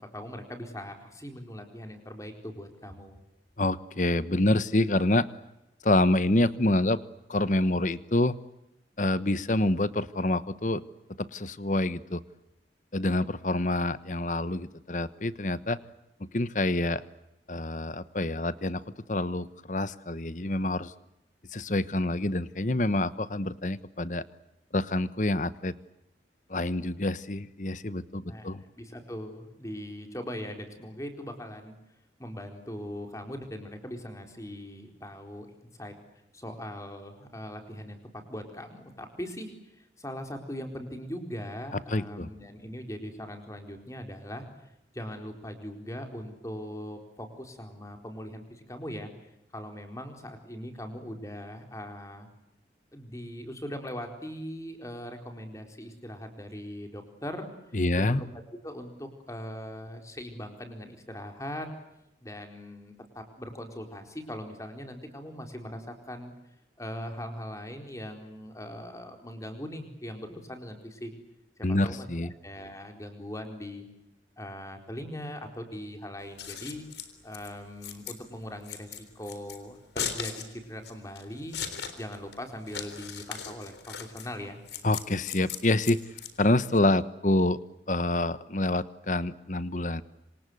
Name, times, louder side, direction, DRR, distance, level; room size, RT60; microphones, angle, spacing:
voice 1, 0.0-3.2 28.3-31.7 32.2-35.9 36.3-49.1 49.5-52.3 52.9-57.5 57.9-58.3 58.6-61.7 62.2-66.3 66.8-71.1 71.6-73.9 74.4-76.8 77.2-81.6 82.0-84.6, equal, 15° left, 5 dB, 4.3 m, -40 dB
voice 2, 3.6-5.3 5.8-7.0 7.3-8.4 9.0-10.8 11.2-12.2 12.9-15.8 16.2-17.0 17.5-18.8 19.1-20.9 21.5-24.2 24.7-25.7 26.5-28.6 41.9-42.3 57.7-58.2 71.6-72.3 84.8-86.0 86.4-87.6 87.9-90.0, left 1 dB, 45° left, 15 dB, 1.1 m, -27 dB
Scissors, 76.2-86.8, left 8 dB, 75° left, 3.8 m, -39 dB
27.5 x 26.5 x 7.9 m, 0.89 s
head